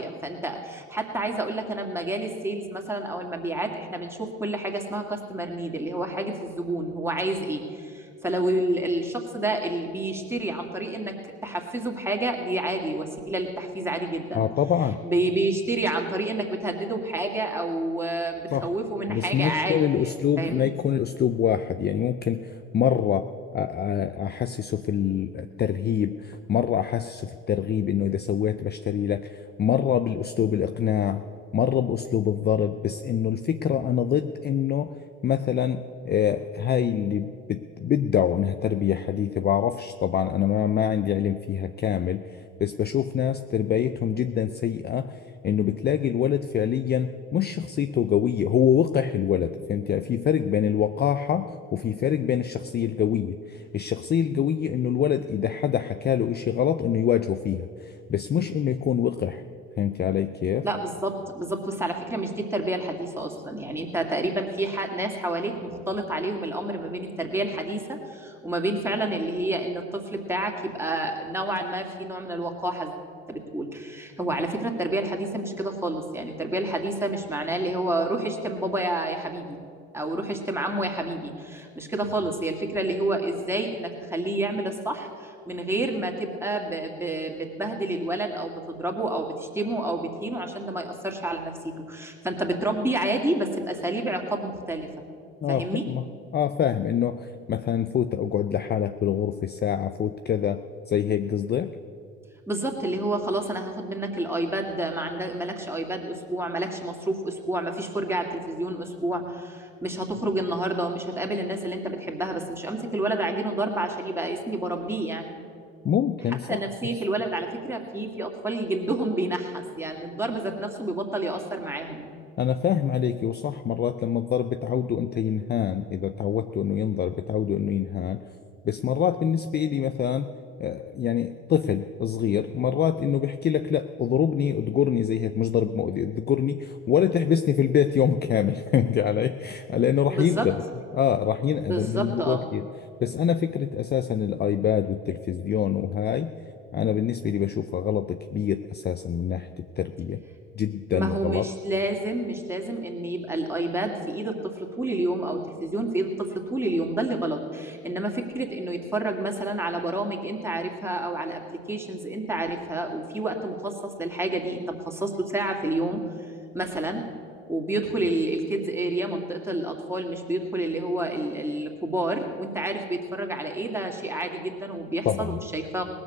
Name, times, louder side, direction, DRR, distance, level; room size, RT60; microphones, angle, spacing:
voice 1, 0.0-11.2 11.4-14.5 15.0-20.7 60.6-72.9 73.3-79.6 79.9-91.5 91.9-94.9 95.5-95.8 102.5-115.3 116.5-122.1 140.1-140.5 141.6-142.4 150.9-167.1 167.5-175.8, right 1 dB, 5° right, 1 dB, 2.3 m, -29 dB
voice 2, 14.3-15.0 18.5-18.7 19.1-31.2 31.5-35.0 35.2-59.4 59.8-60.7 95.4-96.1 96.3-101.8 115.8-116.6 122.4-128.2 128.6-130.3 130.6-140.6 140.9-142.7 143.0-146.3 146.7-150.2 150.6-151.5 175.1-175.4, left 9 dB, 30° left, 10 dB, 0.5 m, -25 dB
19.0 x 7.0 x 6.6 m, 2.4 s
hypercardioid pair, 55°, 33 cm